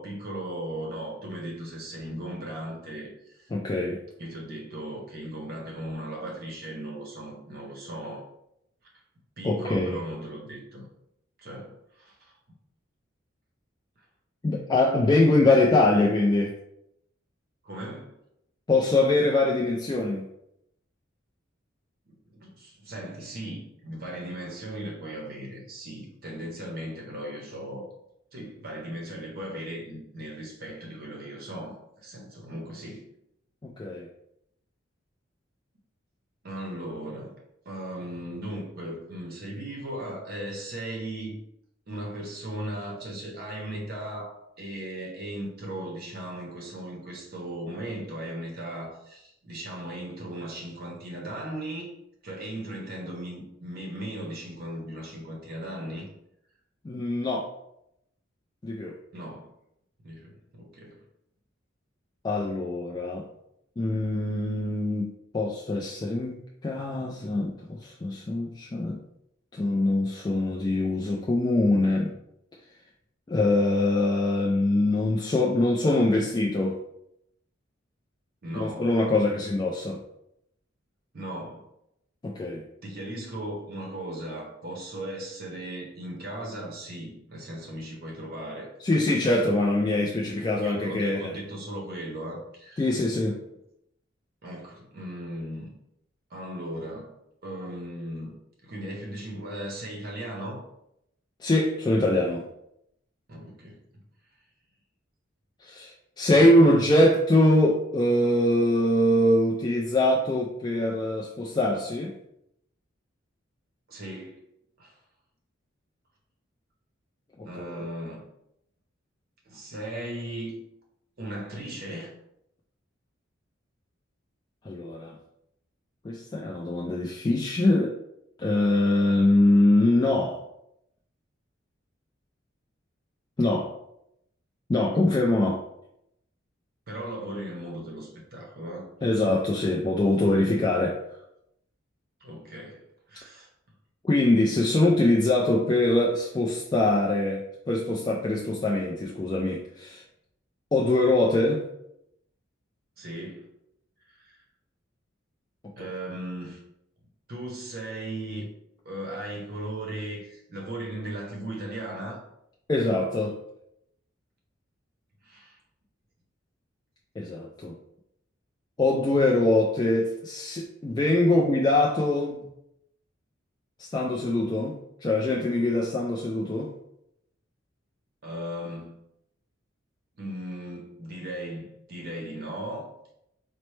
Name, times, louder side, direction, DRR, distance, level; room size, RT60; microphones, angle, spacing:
voice 1, 0.0-3.5 4.2-8.3 9.4-10.9 11.4-12.3 17.6-18.1 22.1-27.9 28.3-33.0 36.4-37.3 37.7-41.4 41.9-51.9 52.2-56.1 59.1-59.5 60.0-61.0 78.4-78.9 81.1-81.6 82.8-88.7 90.6-92.9 93.5-93.6 94.4-95.7 96.3-97.1 97.4-98.3 98.6-100.6 103.3-103.8 113.9-114.4 114.8-114.9 117.4-118.2 119.5-120.6 121.2-122.1 136.9-138.9 142.2-142.8 143.1-143.5 153.0-153.5 154.1-154.4 155.8-156.6 157.3-158.5 158.8-162.2 165.2-165.6 178.2-179.0 180.2-182.9, right 1 dB, 50° right, -1 dB, 0.6 m, -37 dB
voice 2, 3.5-4.0 9.4-10.0 14.4-16.5 18.7-20.3 33.6-34.1 56.8-57.5 58.6-59.0 62.2-63.3 63.8-66.4 66.6-69.0 69.5-72.1 73.3-76.8 78.5-80.0 82.2-82.6 88.8-91.3 92.8-93.4 101.4-102.5 105.6-112.1 117.6-117.8 124.7-125.1 126.0-128.0 128.4-130.4 133.4-133.7 134.7-135.6 139.0-141.0 144.0-150.0 150.7-151.7 155.8-155.9 162.7-163.3 167.2-167.8 168.8-172.5 173.9-176.7, left 2 dB, 20° left, -2 dB, 0.3 m, -23 dB
4.2 x 2.1 x 3.1 m, 0.78 s
head